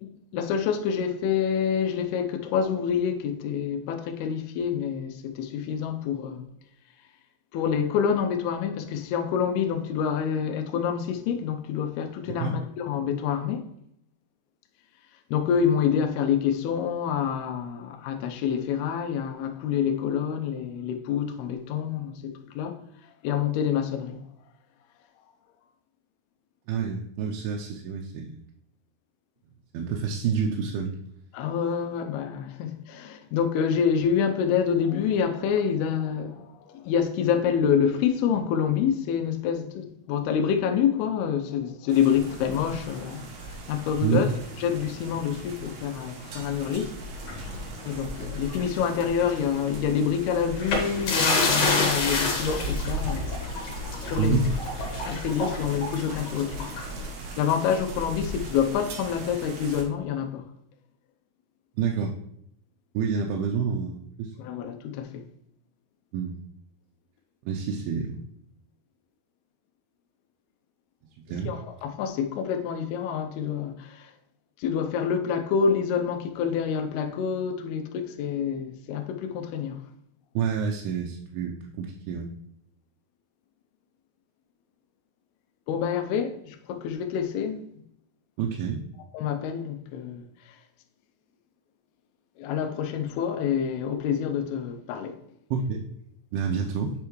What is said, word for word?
La seule chose que j'ai fait, je l'ai fait avec trois ouvriers qui étaient pas très qualifiés, mais c'était suffisant pour, euh, pour les colonnes en béton armé, parce que c'est en Colombie, donc tu dois être aux normes sismiques, donc tu dois faire toute une Mhm. armature en béton armé. Donc eux, ils m'ont aidé à faire les caissons, à, à attacher les ferrailles, à, à couler les colonnes, les, les poutres en béton, ces trucs-là, et à monter les maçonneries. Ah oui, ouais, mais c'est c'est- c'est- ouais, c'est- c'est un peu fastidieux tout seul. Ah ouais, ouais, ouais, bah, donc euh, j'ai j'ai eu un peu d'aide au début, et après, ils a- il y a ce qu'ils appellent le, le friso en Colombie, c'est une espèce de... Bon, t'as les briques à nu, quoi, euh, c'est c'est des briques très moches, euh, un peu rugueuses, Mhm. tu jettes du ciment dessus pour faire, un- pour faire un hurlis. Et donc, euh, les finitions intérieures, il y a, il y a des briques à la vue, il y a, il y a des couleurs qui sont euh, sur les Mhm. assez lisses et on met une couche de peinture au-dessus. L'avantage en Colombie, c'est que tu ne dois pas te prendre la tête avec l'isolement, il y en a pas. D'accord. Oui, il n'y en a pas besoin en plus. Voilà, voilà, tout à fait. Mhm. Ici, c'est c'est super. Ici, en, en France, c'est complètement différent, hein. Tu dois, tu dois faire le placo, l'isolement qui colle derrière le placo, tous les trucs, c'est, c'est un peu plus contraignant. Ouais, ouais, c'est c'est plus, plus compliqué. Ouais. Bon, bah Hervé, je crois que je vais te laisser. Ok. On m'appelle, donc euh, à la prochaine fois et au plaisir de te parler. Ok. Mais à bientôt.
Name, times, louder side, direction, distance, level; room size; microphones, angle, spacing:
voice 1, 0.0-6.5 7.5-13.7 15.3-22.8 23.2-24.2 31.3-44.3 44.6-47.0 47.9-53.5 54.0-54.4 55.0-56.7 57.4-60.5 64.4-65.3 71.5-74.1 74.6-79.8 85.7-87.7 89.1-90.2 92.4-95.1, left 7 dB, 85° left, 2.6 m, -27 dB
voice 2, 26.7-28.5 29.7-31.0 44.0-44.3 54.2-54.5 61.8-62.2 62.9-64.3 66.1-66.4 67.4-68.2 71.2-71.5 80.4-82.3 88.4-88.9 95.5-95.8 96.3-96.9, right 6 dB, 85° right, 2.6 m, -28 dB
early spring storm, 41.9-59.8, right 1 dB, 70° right, 1.5 m, -37 dB
sound 1, 47.2-48.8 49.1-49.3 50.6-57.1, left 3 dB, 60° left, 2.6 m, -28 dB
8.5 x 5.7 x 3.0 m
omnidirectional pair, 4.5 m